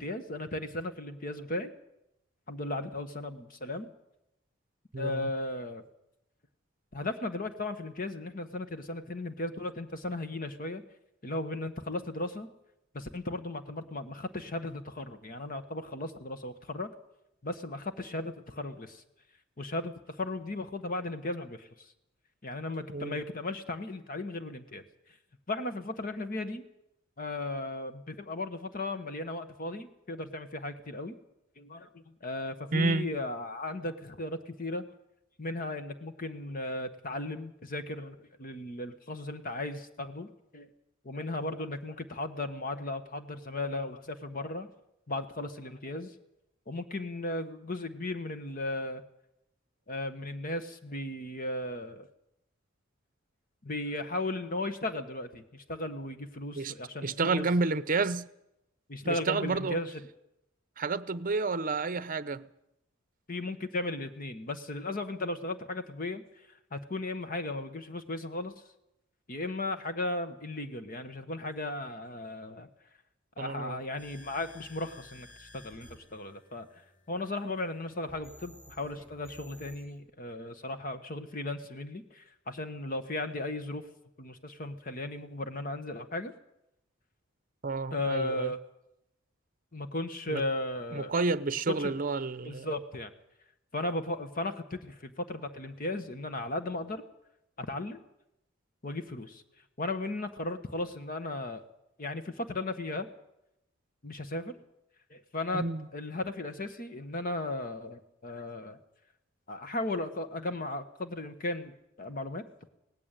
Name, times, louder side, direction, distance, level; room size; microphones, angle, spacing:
voice 1, 0.0-1.7 2.5-3.9 5.0-5.8 6.9-10.8 11.2-12.5 12.9-16.9 17.4-19.0 19.6-21.9 22.4-24.8 25.5-26.6 27.2-31.2 31.6-34.8 35.4-40.3 40.5-40.7 41.0-44.7 45.1-46.1 46.7-49.0 49.9-52.1 53.6-57.5 58.9-60.0 63.3-66.2 66.5-68.5 69.3-72.7 73.4-76.7 77.1-83.9 84.2-86.3 87.9-88.6 89.7-91.1 91.8-91.9 92.4-93.1 93.7-97.0 97.6-98.0 98.8-99.4 99.8-101.6 102.0-103.1 104.0-104.6 105.1-105.6 105.9-108.8 109.5-112.4, left 2 dB, 45° left, 1.3 m, -36 dB
voice 2, 4.9-5.3 22.9-23.2 32.7-33.1 56.6-56.7 57.0-58.3 59.0-59.8 60.8-62.5 73.4-73.8 87.6-88.5 90.3-90.4 90.9-92.7 105.5-105.9, right 3 dB, 45° right, 0.7 m, -30 dB
sound 1, 74.0-80.0, left 1 dB, 10° left, 7.4 m, -55 dB
18.0 x 15.5 x 9.1 m
head